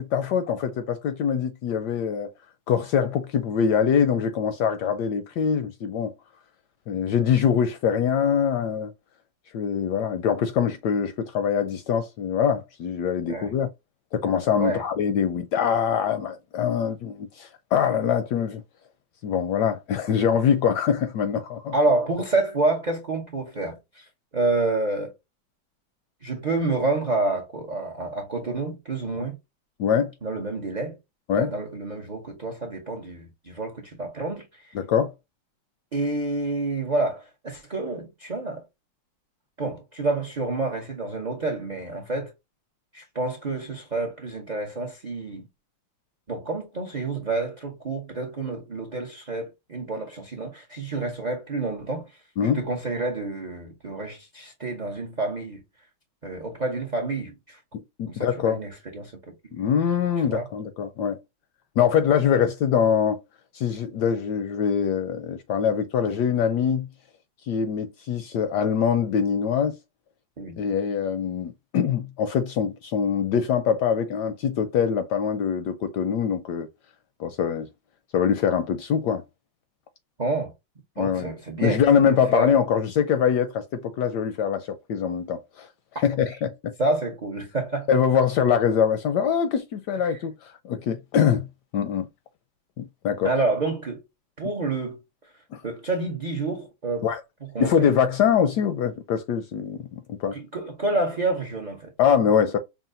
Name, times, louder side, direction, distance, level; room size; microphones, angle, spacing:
voice 1, 0.0-2.3 2.7-6.1 6.9-8.9 9.5-13.7 14.1-18.6 19.2-21.7 29.8-30.1 31.3-31.6 34.7-35.1 52.4-52.6 58.0-58.6 59.5-61.2 61.8-63.2 63.5-66.9 67.5-69.8 70.6-76.7 77.2-77.7 78.1-79.2 81.0-81.3 81.6-85.7 86.0-86.7 87.9-91.5 91.7-92.1 92.8-93.3 95.5-95.6 97.0-97.2 97.6-100.4 102.0-102.6, left 7 dB, 75° left, 1.0 m, -23 dB
voice 2, 21.7-25.1 26.2-29.4 30.2-31.0 31.3-34.7 35.9-38.6 39.6-42.3 42.9-45.4 46.3-52.1 52.4-55.6 56.2-57.6 58.1-59.3 60.2-60.5 70.4-70.6 80.2-80.5 81.0-82.5 86.8-87.9 90.0-90.2 93.2-94.0 94.4-95.0 95.6-97.1 97.5-97.9 100.3-101.9, right 2 dB, 75° right, 0.4 m, -28 dB
5.7 x 2.4 x 2.5 m
omnidirectional pair, 2.2 m